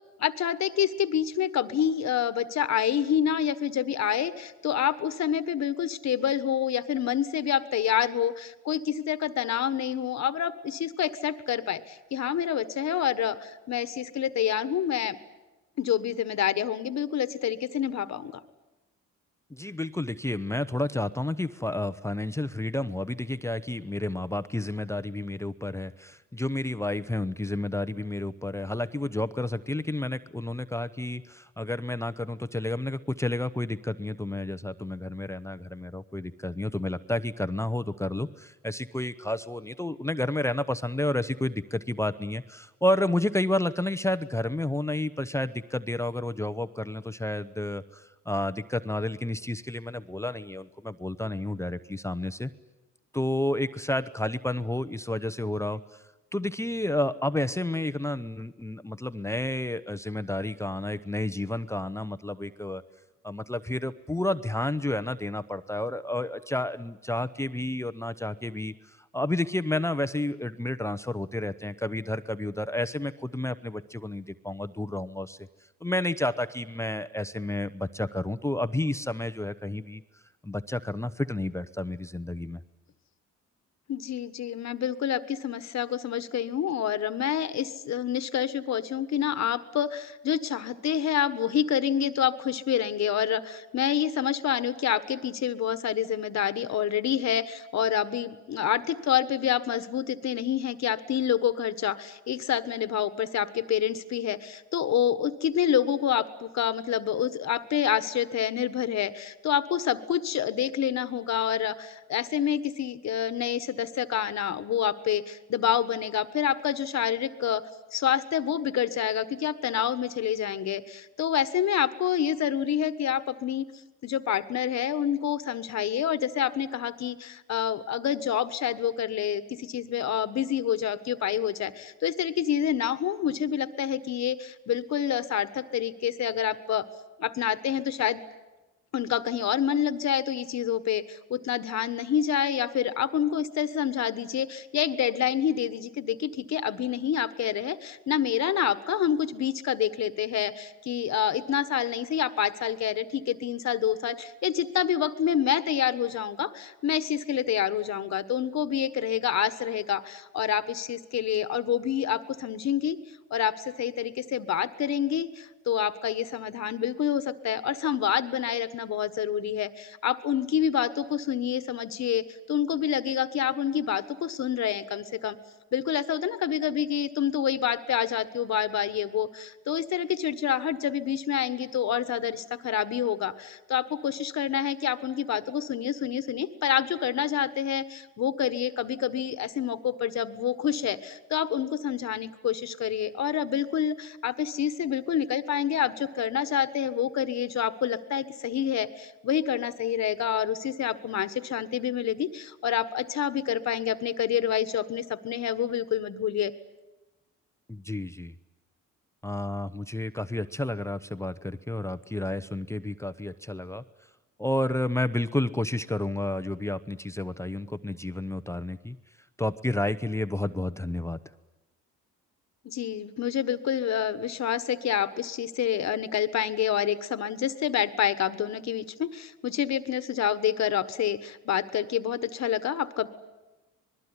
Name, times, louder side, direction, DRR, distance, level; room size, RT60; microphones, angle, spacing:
voice 1, 0.2-15.2 15.8-18.3 83.9-117.6 117.9-123.6 124.0-136.9 137.2-138.2 138.9-163.0 163.3-175.4 175.7-206.5 222.6-233.1, left 10 dB, 65° left, 14 dB, 1.4 m, -27 dB
voice 2, 19.5-52.5 53.1-56.0 56.3-62.8 63.2-75.4 75.8-80.0 80.4-82.6 207.7-208.3 209.2-213.8 214.4-219.0 219.4-221.2, left 1 dB, 10° left, 12 dB, 0.8 m, -30 dB
26.0 x 21.0 x 9.8 m, 1.1 s
cardioid pair, 90°, 30 cm